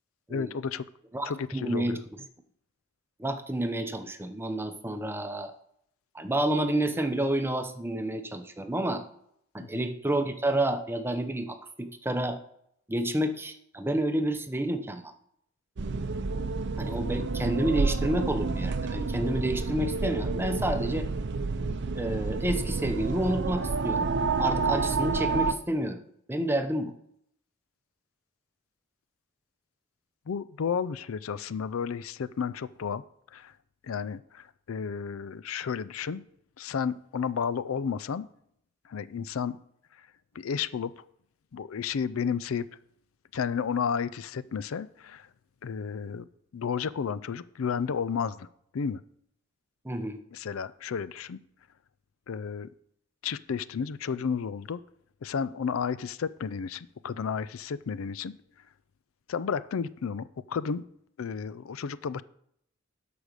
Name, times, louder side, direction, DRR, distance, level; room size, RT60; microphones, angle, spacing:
voice 1, 0.3-0.9 1.2-2.0 9.6-9.9 30.3-33.0 33.3-33.5 33.8-36.2 36.6-38.3 38.9-39.6 40.3-41.0 41.5-42.7 43.3-45.3 45.6-46.3 46.5-48.5 48.7-49.0 50.3-51.4 52.3-52.7 53.2-54.8 55.2-58.4 59.3-60.8 61.2-62.2, left 6 dB, 80° left, 16 dB, 0.4 m, -32 dB
voice 2, 1.1-2.0 3.2-5.5 6.1-9.0 9.5-12.4 12.9-15.1 16.8-21.1 21.9-24.1 24.4-26.0 26.3-26.9 49.8-50.2, right 1 dB, 10° right, 8 dB, 0.8 m, -29 dB
sound 1, 15.8-25.5, right 4 dB, 60° right, 0.6 m, -29 dB
11.0 x 5.1 x 6.6 m, 0.71 s
head